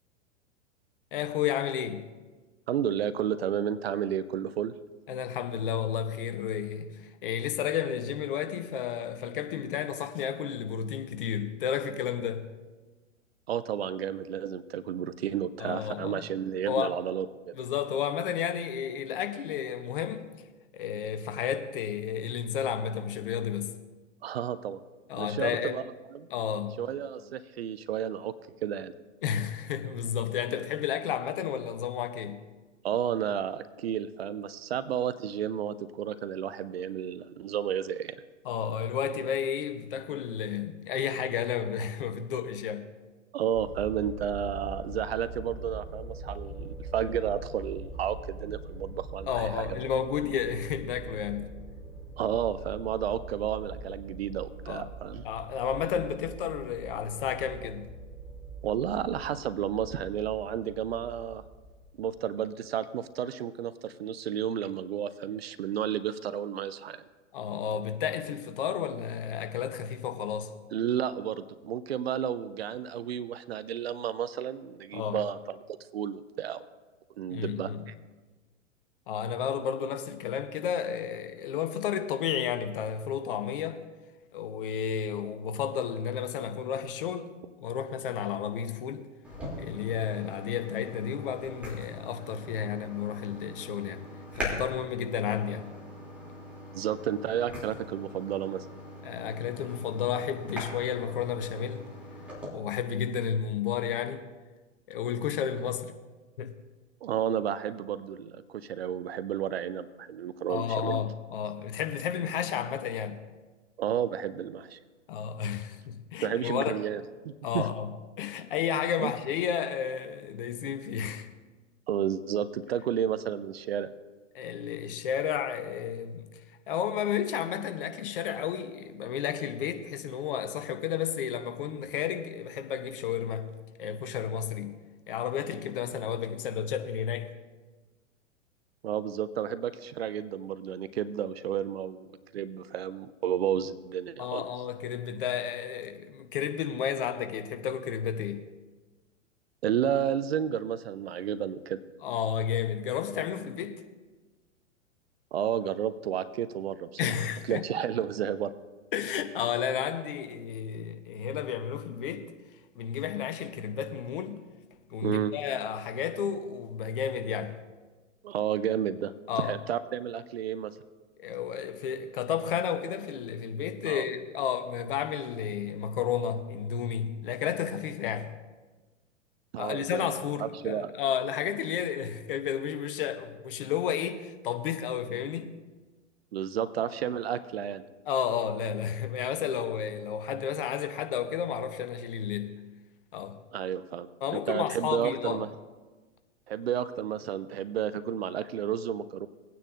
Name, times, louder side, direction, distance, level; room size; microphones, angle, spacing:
voice 1, 1.1-2.1 5.1-12.5 15.6-16.2 16.7-16.9 17.6-20.3 20.7-23.7 25.1-25.8 26.3-26.8 29.2-32.4 38.4-42.9 49.3-51.5 54.7-54.9 55.2-57.9 67.3-70.5 74.9-75.2 77.3-77.8 79.1-83.8 84.3-87.3 87.6-89.1 89.6-94.0 94.3-95.7 99.0-101.8 102.5-104.2 104.9-106.0 106.4-106.6 110.5-113.2 115.1-116.8 117.4-117.9 118.2-121.3 124.3-126.3 126.7-133.5 133.8-134.7 135.1-137.3 144.2-148.4 152.0-153.8 157.0-157.7 158.9-162.3 162.8-164.4 164.9-167.6 169.3-169.6 171.2-178.3 179.6-185.5 188.1-192.6 193.1-193.4 194.2-195.5, left 8 dB, 45° left, 0.8 m, -32 dB
voice 2, 2.7-4.7 13.5-17.5 24.2-24.8 25.2-25.8 26.1-26.3 26.8-28.3 28.6-28.9 32.8-38.2 43.3-49.6 52.2-55.2 58.6-61.4 62.0-67.0 70.7-75.6 75.9-76.6 77.2-77.9 96.7-98.7 107.0-111.0 113.8-114.8 116.2-117.7 119.0-119.1 121.9-123.9 138.8-142.1 142.3-144.4 149.6-151.8 155.3-157.1 157.5-158.5 165.0-165.3 168.2-170.7 173.9-174.0 179.5-180.1 180.4-180.9 186.3-187.8 193.5-195.5 196.5-199.3, right 9 dB, 55° right, 0.5 m, -32 dB
sound 1, 43.5-62.4, right 3 dB, 90° right, 1.6 m, -43 dB
sound 2, 89.2-102.5, left 1 dB, 5° right, 2.7 m, -42 dB
19.0 x 9.2 x 2.5 m
figure-of-eight pair, 105°, 38 cm